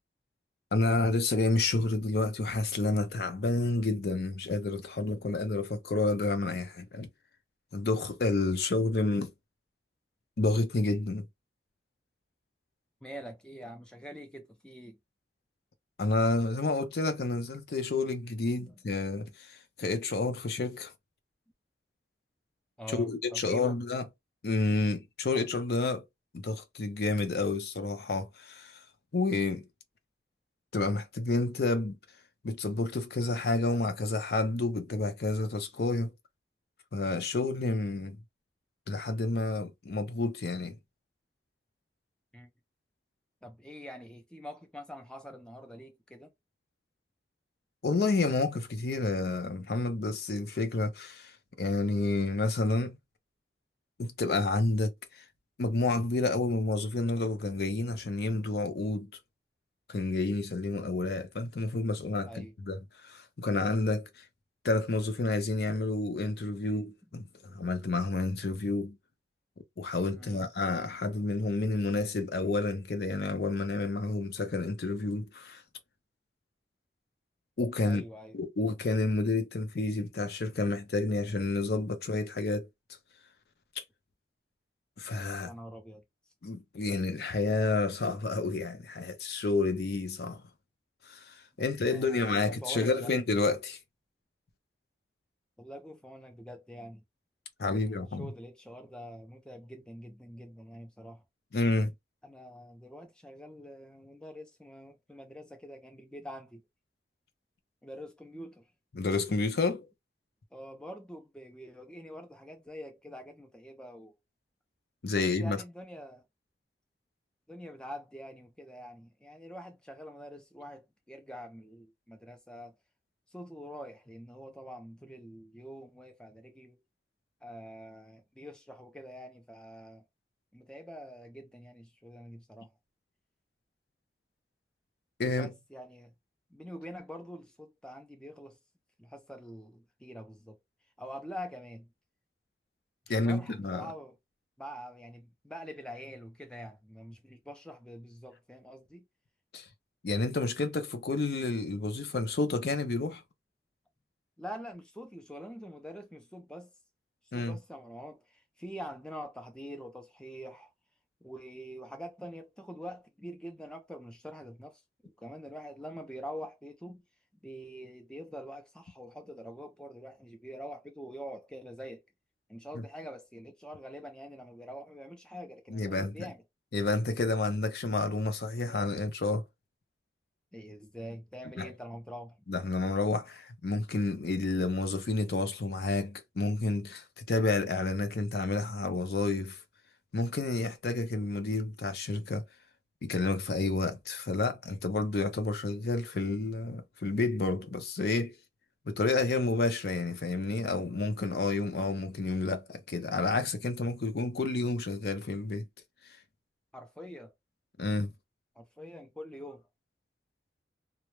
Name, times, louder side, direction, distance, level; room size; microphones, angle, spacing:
voice 1, 0.7-7.1 7.7-9.3 10.4-11.3 16.0-20.9 22.9-24.0 24.4-26.0 26.3-28.8 29.1-29.7 30.7-32.0 32.4-36.1 36.9-38.2 38.9-40.8 47.8-51.3 51.6-53.0 54.0-54.9 55.6-59.1 59.9-62.8 63.0-64.0 64.6-69.0 69.8-75.6 77.6-78.0 78.3-82.7 83.8-83.9 85.0-85.5 86.4-90.4 91.1-93.8 97.6-98.3 101.5-101.9 108.9-109.9 115.0-115.6 135.2-135.5 143.1-143.9 149.5-149.6 150.0-153.2 157.3-157.6 175.7-176.3 176.7-179.4 181.6-181.7 182.5-189.6 190.1-192.4 193.0-198.4 198.9-205.6 207.8-208.1, left 3 dB, 60° left, 0.5 m, -30 dB
voice 2, 13.0-15.0 18.6-18.8 22.8-23.8 42.3-42.5 43.4-46.3 62.2-62.5 66.6-66.9 70.1-70.5 77.8-78.4 85.4-86.0 91.6-93.1 95.6-97.0 97.7-101.2 102.2-106.6 107.8-108.7 110.5-114.1 115.2-116.2 117.5-122.8 123.3-126.8 127.4-130.0 130.5-132.7 135.4-136.1 136.5-138.6 139.0-140.6 141.0-141.9 143.1-144.2 144.6-149.1 154.4-156.7 157.3-160.7 161.2-167.0 167.4-172.0 172.5-176.4 180.5-182.4 206.7-207.3 208.6-209.6, equal, 5° left, 0.4 m, -45 dB
2.2 x 2.0 x 3.0 m
head